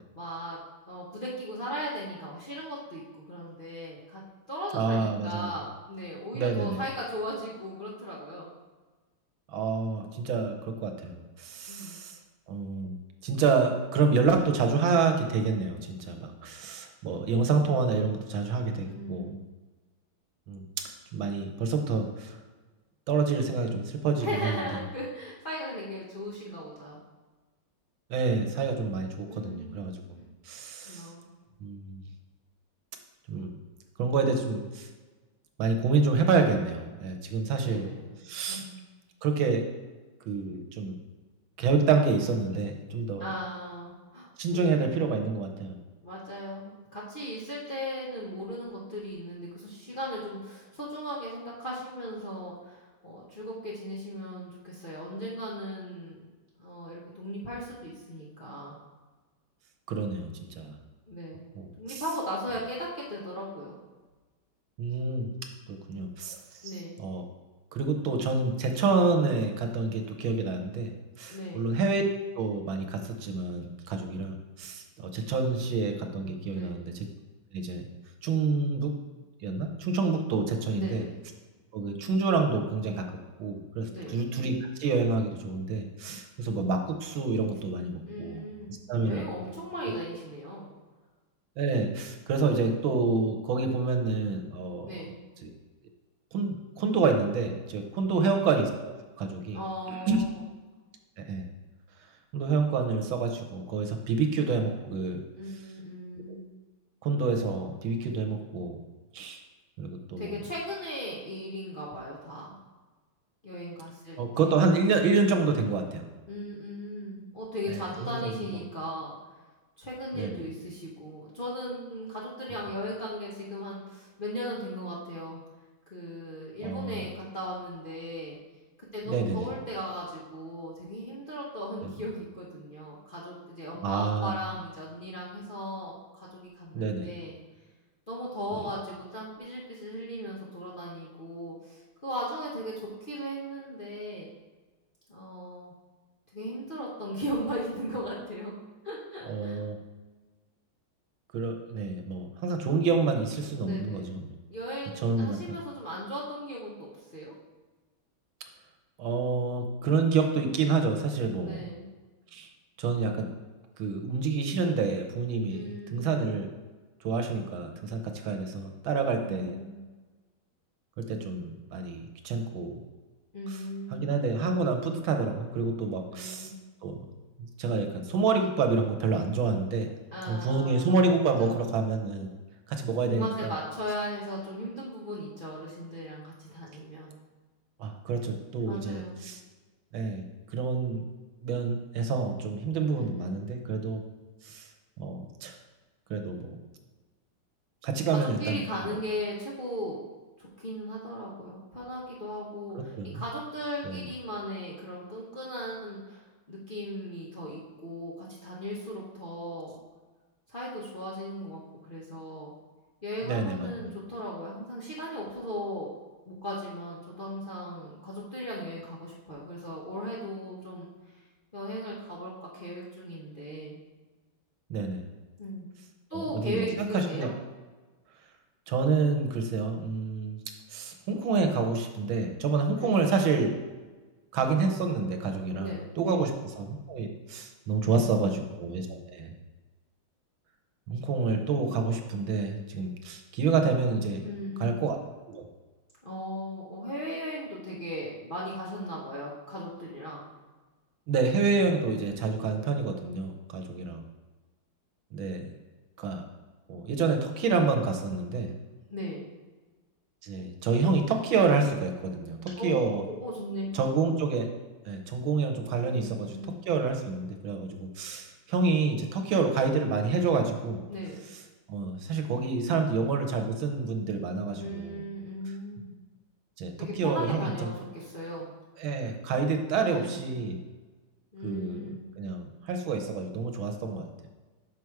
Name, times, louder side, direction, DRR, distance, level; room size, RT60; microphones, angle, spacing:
voice 1, 0.1-0.6 0.9-3.0 3.3-4.2 4.5-8.5 11.7-12.0 18.8-19.4 24.2-27.0 29.3-29.8 30.2-30.3 30.8-31.3 37.6-38.1 38.5-38.8 43.2-44.9 46.0-56.2 56.6-58.8 61.1-63.8 66.6-67.0 71.3-71.7 76.5-76.8 80.7-81.2 83.9-84.2 88.1-90.7 94.9-95.2 98.1-98.3 99.5-100.4 105.3-106.5 110.2-112.5 113.4-114.6 116.3-119.1 119.8-125.4 125.9-128.4 128.9-137.3 138.1-144.3 145.1-145.7 146.3-148.5 148.8-149.6 153.6-154.1 154.5-157.3 161.4-161.9 165.5-166.2 169.2-169.9 173.3-174.1 176.1-176.6 180.1-181.1 181.4-181.5 183.0-187.1 188.7-189.2 193.0-193.4 198.1-200.0 200.4-209.8 210.5-212.5 213.0-215.9 216.3-220.9 221.5-223.8 225.4-225.7 226.1-227.3 232.8-233.4 235.6-236.3 237.8-238.4 244.2-244.8 246.0-250.2 258.9-259.3 262.6-263.8 265.9-266.6 270.9-271.3 274.6-275.9 276.8-278.5 279.7-280.3 281.3-282.1, equal, 40° left, -6 dB, 0.8 m, -37 dB
voice 2, 4.7-5.5 6.3-6.8 9.5-12.2 12.5-13.0 13.2-19.3 20.5-20.6 21.1-22.4 23.1-24.8 28.1-30.2 30.4-31.1 31.6-32.0 33.3-33.5 34.0-34.9 35.6-37.9 38.2-38.6 39.2-39.7 40.3-41.0 41.6-43.2 44.4-45.8 59.9-60.3 60.6-60.8 61.5-62.0 64.8-65.3 65.7-67.2 67.7-70.9 71.2-72.0 72.4-77.0 77.5-77.9 78.2-78.9 79.4-81.0 81.7-88.5 88.9-89.3 89.8-89.9 91.6-94.9 95.4-95.5 96.3-99.6 99.9-100.2 101.2-101.4 102.3-105.2 105.5-105.6 106.3-106.4 107.0-108.8 109.1-109.4 109.8-110.4 114.2-116.1 117.7-118.3 120.1-120.4 126.6-127.0 129.1-129.5 133.8-134.4 136.7-137.1 149.3-149.8 151.3-154.3 155.0-155.4 159.0-161.6 162.3-162.5 162.8-163.3 163.8-166.5 167.0-169.6 171.0-172.8 173.5-173.6 173.9-176.5 176.8-177.0 177.4-179.9 180.3-182.3 182.7-183.6 187.8-189.4 189.9-191.0 191.4-194.0 194.4-194.7 195.0-195.6 196.1-196.5 197.8-198.6 202.7-203.2 203.8-204.0 213.2-213.9 224.7-225.1 226.1-227.3 228.7-230.4 230.7-233.5 234.3-239.3 240.9-244.2 244.6-245.0 245.3-245.5 251.1-254.0 255.1-255.5 256.0-256.2 256.7-258.5 260.2-263.0 263.7-264.5 264.8-266.4 266.7-270.8 271.7-275.0 276.6-277.7 278.8-280.6 281.4-284.1, right 4 dB, 80° right, 5 dB, 1.5 m, -28 dB
5.9 x 4.9 x 4.6 m, 1.3 s
omnidirectional pair, 2.2 m